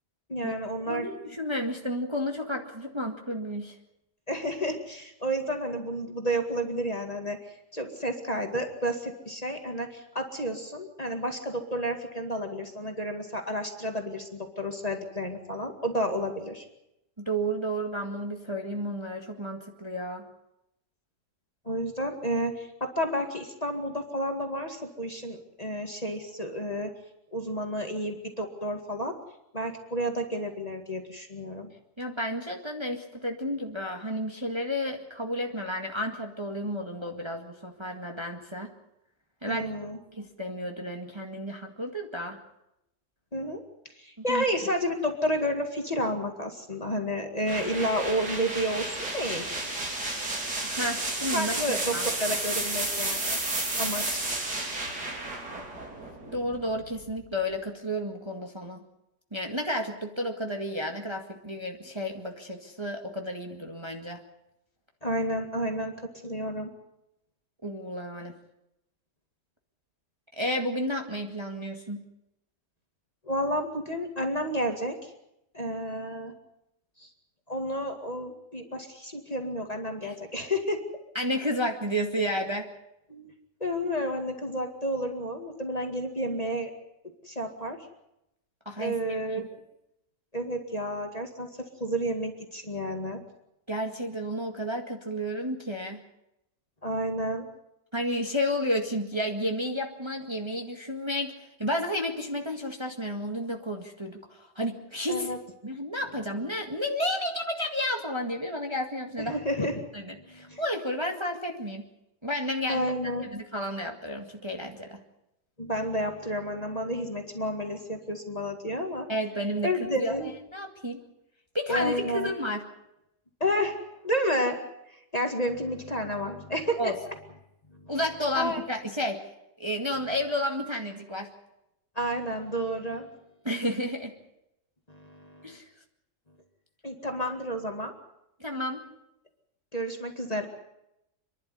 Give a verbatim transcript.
Yani onlar Bunu düşünmemiştim. Bu konuda çok haklısın. Çok mantıklı bir iş. o yüzden, hani, bun bu da yapılabilir yani, hani, çok ses kaydı, basit bir şey. Hani, atıyorsun, hani, başka doktorların fikrini de alabilirsin. Ona göre mesela araştırabilirsin doktorun söylediklerini falan. O da olabilir. Doğru doğru. Ben bunu bir söyleyeyim onlara. Çok mantıklı ya. O yüzden, eee, hatta belki İstanbul'da falan da varsa bu işin, eee, şeysi, eee, uzmanı, iyi bir doktor falan, belki buraya da gelebilir diye düşünüyorum. Ya bence de de işte dediğim gibi hani bir şeyleri kabul etme. Yani Antep'te olayım modunda o biraz bu sefer nedense. Ya belki Hımm. istemiyordur hani kendince haklıdır da. Hı hı. Ya, hayır, Bilmiyorum. sadece bir doktora göre fikir almak aslında. Hani, eee, illa o dediği olsun değil. Ha, şimdi Farklı nasıl ya? doktorlara görünmek yani amaç. Doğru doğru kesinlikle öyle katılıyorum bu konuda sana. Yani ne kadar çok doktor o kadar iyi ya. Ne kadar farklı bir şey bakış açısı o kadar iyi bir durum bence. Aynen, aynen katılıyorum. Uuu yani. E bugün ne yapmayı planlıyorsun? Valla bugün annem gelecek. Eee, onu o bir başka hiçbir planım yok. Annem gelecek. Anne kız vakti diyorsun yani. Bilmiyorum anne kız vakti olur mu? Muhtemelen gelip yemeğe şey yapar. Ah en Eee, sevdiğim. evet ya gerçekten sırf hazır yemek için yani. Gerçekten ona o kadar katılıyorum ki. Aynen. Hani şey oluyor çünkü ya yemeği yapmak, yemeği düşünmek. Ya ben zaten yemek düşünmekten hiç hoşlaşmıyorum. Onu dün de konuştuyduk. Hani hiç Evet. ne yapacağım? Ne, ne, ne yemek yapacağım ya falan diye biri bana gelsin yapsın. Daha hani. O eforu ben sarf etmeyeyim. Ben annem geldiğinde Aynen. temizlik falan da yaptırıyorum. Çok eğlenceli. Ben de yaptırıyorum annem. Bana da hizmetçi muamelesi yapıyorsun bana diyor ama. Evet benim de kız diyor. Öyle. "E, ne yapayım? Bir tanecik Aynen. kızım var. Eh, değil mi? Gerçi benimkinin iki tane var. Olsun. Uzakta olan bir Ay, tane şey. E, ne onda evli olan bir tanecik var. aynen doğru. İyi, tamamdır o zaman. Tamam. Görüşmek üzere.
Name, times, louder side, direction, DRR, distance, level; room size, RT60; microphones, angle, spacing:
voice 1, 0.3-1.1 4.3-7.4 7.7-16.7 21.7-26.9 27.3-29.2 29.5-31.7 39.5-40.0 43.3-43.6 43.9-49.5 51.3-53.4 53.8-54.2 65.0-66.7 73.3-75.1 75.5-76.3 77.0-77.1 77.5-80.8 83.1-83.3 83.6-86.7 87.3-87.8 88.8-89.4 90.3-93.2 96.8-97.5 105.1-105.4 109.2-109.8 110.1-110.6 112.7-113.3 115.6-119.1 119.6-120.4 121.7-122.3 123.4-123.8 124.0-124.6 124.9-127.1 127.7-127.9 128.3-128.6 132.0-133.1 134.9-135.6 136.8-137.9 139.7-140.5, equal, 25° left, 4 dB, 2.2 m, -31 dB
voice 2, 0.9-3.8 17.2-20.3 32.0-38.7 39.4-39.7 40.1-42.4 44.2-44.4 50.6-52.1 56.3-58.8 59.3-64.2 67.6-68.3 70.4-72.0 80.0-80.1 81.2-82.7 88.7-89.2 93.7-96.0 97.9-101.3 101.6-105.3 105.6-109.4 109.9-111.8 112.2-112.9 113.3-115.0 119.1-119.7 120.0-120.2 120.5-121.0 121.5-122.7 126.8-126.9 127.9-129.2 129.6-131.3 133.4-134.1 135.4-135.6 138.4-138.8, equal, 15° right, 2 dB, 1.9 m, -31 dB
sound 1, 47.5-57.2, right 2 dB, 70° right, 4.3 m, -32 dB
28.0 x 11.5 x 9.6 m, 0.85 s
omnidirectional pair, 1.7 m